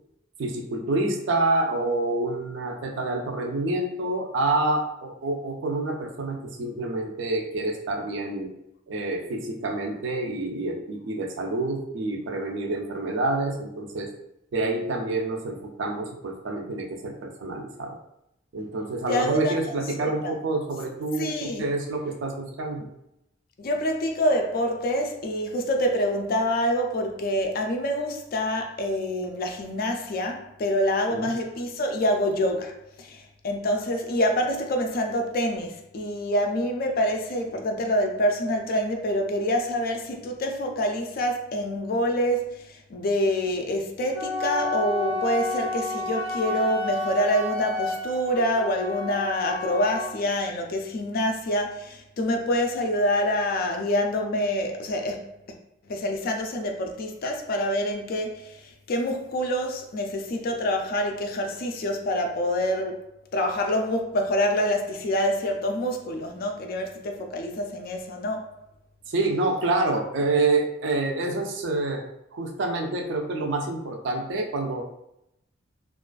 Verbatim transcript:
fisiculturista o un atleta de alto rendimiento a, o, o, o con una persona que simplemente quiere estar bien eh, físicamente y, y, y de salud y prevenir enfermedades. Entonces, de ahí también nos enfocamos, pues también tiene que ser personalizado. Entonces, a lo mejor me quieres platicar un poco sobre tú, sí. qué es lo que estás buscando. Yo practico deportes y justo te preguntaba algo porque a mí me gusta eh, la gimnasia, pero la hago más de piso y hago yoga. Entonces, y aparte estoy comenzando tenis y a mí me parece importante lo del personal trainer, pero quería saber si tú te focalizas en goles de estética o puede ser que si yo quiero mejorar alguna postura o alguna acrobacia en lo que es gimnasia, tú me puedes ayudar a guiándome, o sea, especializándose en deportistas para ver en qué, qué músculos necesito trabajar y qué ejercicios para poder trabajar los músculos, mejorar la elasticidad de ciertos músculos, ¿no? Quería ver si te focalizas en eso, ¿no? Sí, no, claro. Eh, eh, eso es eh, justamente creo que lo más importante cuando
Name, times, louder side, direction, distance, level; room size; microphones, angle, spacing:
voice 1, 0.4-8.5 8.9-14.1 14.5-18.0 18.5-22.9 31.1-31.3 69.1-72.1 72.3-74.8, right 2 dB, 70° right, 0.4 m, -27 dB
voice 2, 19.1-19.6 20.0-20.3 21.2-21.6 23.6-55.3 55.9-63.0 63.3-68.5, equal, 50° left, 0.3 m, -26 dB
Wind instrument woodwind instrument, 44.1-50.2, left 2 dB, 10° right, 0.4 m, -31 dB
2.4 x 2.3 x 2.3 m
head